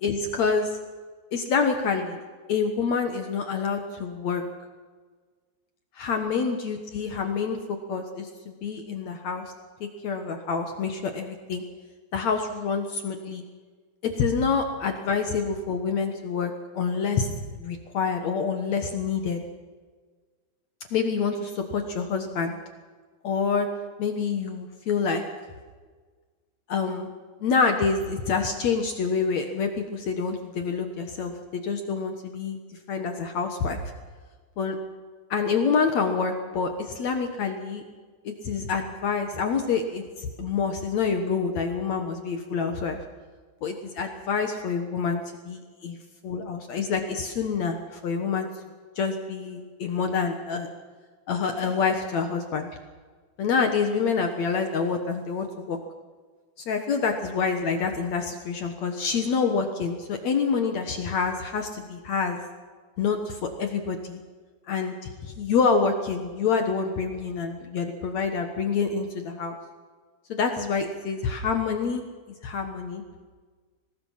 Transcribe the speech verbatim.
It's because Islamically, a woman is not allowed to work. Her main duty, her main focus is to be in the house, take care of the house, make sure everything, the house runs smoothly. It is not advisable for women to work unless required or unless needed. Maybe you want to support your husband, or maybe you feel like um nowadays it has changed the way where, where people say they want to develop themselves. They just don't want to be defined as a housewife. But and a woman can work, but Islamically it is advised. I won't say it's a must, it's not a rule that a woman must be a full housewife, but it is advised for a woman to be a full housewife. It's like a sunnah for a woman to just be a mother and a, a, hu- a wife to her husband. But nowadays, women have realized that what that they want to work. So I feel that is why it's like that in that situation, because she's not working. So any money that she has has to be hers, not for everybody. And you are working, you are the one bringing in, and you are the provider bringing into the house. So that is why it says her money is her money.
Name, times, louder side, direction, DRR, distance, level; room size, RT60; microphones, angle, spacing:
voice 1, 0.0-0.7 1.3-2.2 2.5-4.4 6.0-7.6 7.9-9.5 9.8-11.6 12.1-13.4 14.0-19.4 20.9-22.6 23.2-23.7 24.0-25.2 26.7-27.1 27.4-32.6 32.9-33.8 34.6-34.8 35.3-37.8 38.2-40.0 40.4-43.0 43.6-46.0 46.2-48.5 49.0-50.7 51.3-52.7 53.4-55.8 56.7-62.4 63.0-64.2 64.7-65.0 65.2-69.6 70.3-72.0 72.4-73.0, left 5 dB, 70° left, 5 dB, 1.7 m, -27 dB
23.5 x 19.5 x 5.8 m, 1.5 s
omnidirectional pair, 5.1 m